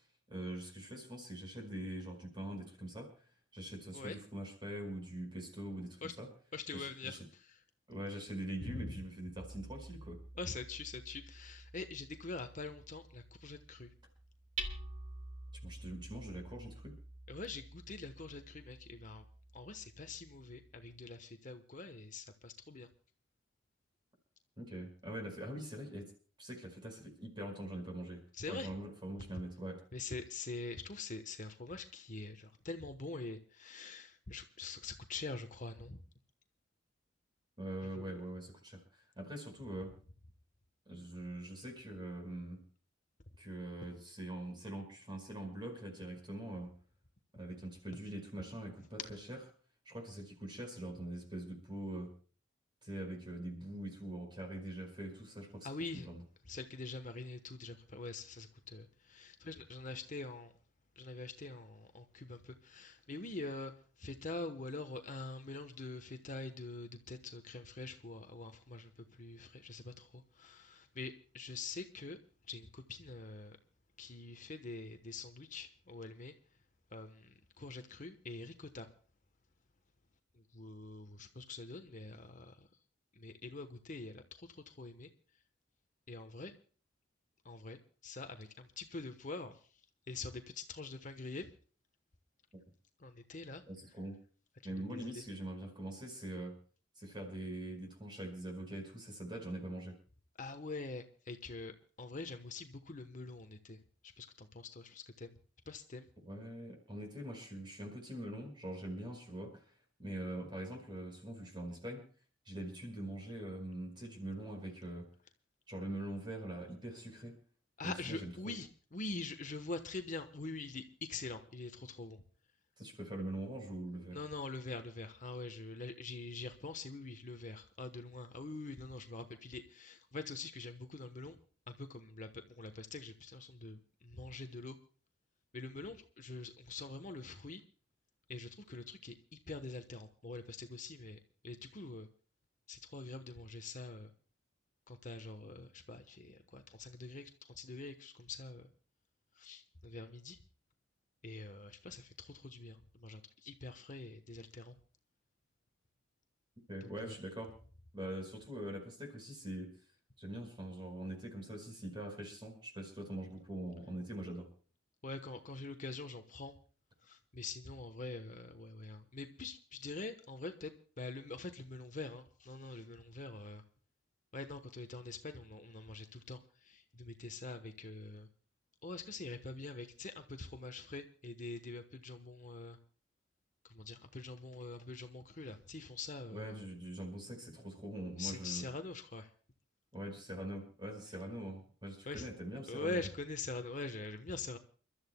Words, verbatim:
Euh, ce que je fais souvent, c'est que j'achète des, genre du pain, des trucs comme ça. J'achète soit du Ouais. fromage frais ou du pesto ou des trucs Oh, comme je ça. oh, je te vois J'ach- venir. J'achète, ouais, j'achète des légumes et puis je me fais des tartines tranquilles, quoi. Oh, ça tue, ça tue. Et j'ai découvert il y a pas longtemps la courgette crue. Tu manges de, tu manges de la courgette crue? Ouais, j'ai goûté de la courgette crue, mec. Et ben, en vrai, c'est pas si mauvais avec de la feta ou quoi, et ça passe trop bien. Ok. Ah ouais, la feta. Ah oui, c'est vrai. eh, Tu sais que la feta, ça fait hyper longtemps que j'en ai pas mangé. C'est Faudrait vrai. vraiment, faudrait vraiment que je m'y remette. Ouais. Mais c'est, c'est, je trouve que c'est, c'est un fromage qui est genre tellement bon et je- ça, ça coûte cher, je crois, non? Euh, ouais, ouais, ouais, ça coûte cher. Après, surtout, euh, je, je sais que, euh, que euh, c'est en, celle en, enfin, celle en bloc, là, directement, euh, avec un petit peu d'huile et tout, machin, elle coûte pas très cher. Je crois que celle qui coûte cher, c'est genre dans des espèces de pots, euh, tu sais, avec euh, des bouts et tout, en carré déjà fait et tout ça, je crois que Ah ça coûte une oui, blinde. celle qui est déjà marinée et tout, déjà préparée. Ouais, ça, ça, ça coûte. euh, C'est vrai, j'en j'en ai acheté en, j'en avais acheté en, en cube un peu. Mais oui, euh, feta ou alors euh, un mélange de feta et de, de peut-être euh, crème fraîche pour avoir un fromage un peu plus frais. Je sais pas trop. Mais je sais que j'ai une copine euh, qui fait des, des sandwichs où elle met euh, courgettes crues et ricotta. Euh, je sais pas ce que ça donne, mais, euh, mais Hello a goûté et elle a trop trop trop aimé. Et en vrai, en vrai, ça avec un petit peu de poivre et sur des petites tranches de pain grillé, en été là, Ouais, c'est trop bon. ah, tu Mais me donnes moi, des limite, idées. ce que j'aimerais bien recommencer, c'est euh, c'est faire des, des tranches avec des avocats et tout. Ça, ça date, j'en ai pas mangé. Ah ouais, et que en vrai j'aime aussi beaucoup le melon en été. Je sais pas ce que t'en penses toi, je sais pas ce que t'aimes. Je sais pas si t'aimes. Ouais, en été, moi, je suis, je suis un petit melon, genre j'aime bien, tu vois. Mais euh, par exemple, euh, souvent, vu que je vais en Espagne, j'ai l'habitude de manger, euh, tu sais, du melon avec, euh, genre le melon vert, là, hyper sucré. Et Ah ça, je j'aime trop. oui, oui, je, je vois très bien. Oui oui, il est excellent, il est trop trop bon. Toi, tu préfères le melon orange ou le vert? Non non, le vert, le vert. Ah ouais, je là, j'y j'y repense et oui oui, le vert. Ah de loin. Ah oui oui, oui, non non, je me rappelle. Puis il est- en fait, c'est aussi ce que j'aime beaucoup dans le melon, un peu comme la pa- bon, la pastèque, j'ai plus l'impression de manger de l'eau. Mais le melon, je, on sent vraiment le fruit et je trouve que le truc est hyper désaltérant. Bon ouais, la pastèque aussi, mais et du coup, euh, c'est trop agréable de manger ça euh, quand t'as genre, euh, je sais pas, il fait euh, quoi, trente-cinq degrés, trente-six degrés, quelque chose comme ça, euh, vers midi. Et euh, je sais pas, ça fait trop trop du bien de manger un truc hyper frais et désaltérant. Ok, Donc ouais, je euh, suis d'accord. Bah, surtout, euh, la pastèque aussi, c'est. J'aime bien, enfin, genre en été comme ça aussi, c'est hyper rafraîchissant. Je sais pas si toi, t'en manges beaucoup en, en été, moi j'adore. ouais, quand, quand j'ai l'occasion, j'en prends. Mais sinon, en vrai, euh, ouais, ouais, hein. Mais plus, je dirais, en vrai, peut-être, bah, le, en fait, le melon vert, hein. Non, non, le melon vert, euh, ouais, non, quand on était en Espagne, on en, on en mangeait tout le temps. Ils nous mettaient ça avec, euh, oh, est-ce que ça irait pas bien avec, tu sais, un peu de fromage frais et des, des- un peu de jambon, euh, comment dire, un peu de jambon, euh, un peu de jambon cru, là. Tu sais, ils font ça, Ouais, euh, du, du jambon sec, c'est trop trop bon. Moi, c'est du je. Serrano, je crois. Ouais, du Serrano. Ouais, c'est Serrano, hein. Ouais, tu Ouais, connais, t'aimes bien le c'est- ouais, je Serrano. connais Serrano, ouais, j'ai- j'aime bien Serrano.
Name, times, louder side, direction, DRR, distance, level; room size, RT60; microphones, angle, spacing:
voice 1, 0.3-3.1 3.5-6.3 6.7-7.2 7.9-10.2 15.6-17.0 24.6-26.1 26.4-28.2 28.5-29.8 37.6-39.9 40.9-42.6 43.4-46.7 47.3-49.0 49.3-49.4 49.8-52.1 52.8-55.7 55.9-56.2 93.7-94.1 94.6-96.6 97.0-99.9 106.3-109.6 110.0-112.0 112.4-115.1 115.7-117.4 117.8-118.5 122.8-124.2 156.7-157.5 157.9-159.7 160.2-164.5 186.3-188.7 189.9-193.0, right 1 dB, 25° right, 4 dB, 5.0 m, -43 dB
voice 2, 6.5-7.6 8.6-9.0 10.3-13.9 17.3-19.2 19.5-22.9 28.3-28.7 29.9-36.0 37.9-38.1 49.0-49.1 55.6-56.1 56.5-60.5 61.0-72.2 72.5-73.6 74.0-76.3 76.9-78.9 80.3-82.7 83.1-85.1 86.1-86.5 87.4-89.7 90.1-91.5 93.0-93.6 94.7-95.2 100.4-103.8 104.2-105.3 105.7-106.1 117.8-122.2 124.1-131.4 131.7-134.8 135.5-137.6 138.3-142.1 142.7-144.1 144.9-148.7 149.3-150.4 151.2-154.7 156.8-157.2 165.0-166.5 167.0-173.6 174.3-178.3 178.8-182.8 183.6-186.6 188.2-189.3 192.0-192.3 192.7-194.6, left 3 dB, 40° left, 7 dB, 1.1 m, -45 dB
Hammer, 9.4-21.1, right 2 dB, 40° right, 2.7 m, -49 dB
29.5 x 13.0 x 2.2 m, 0.40 s
head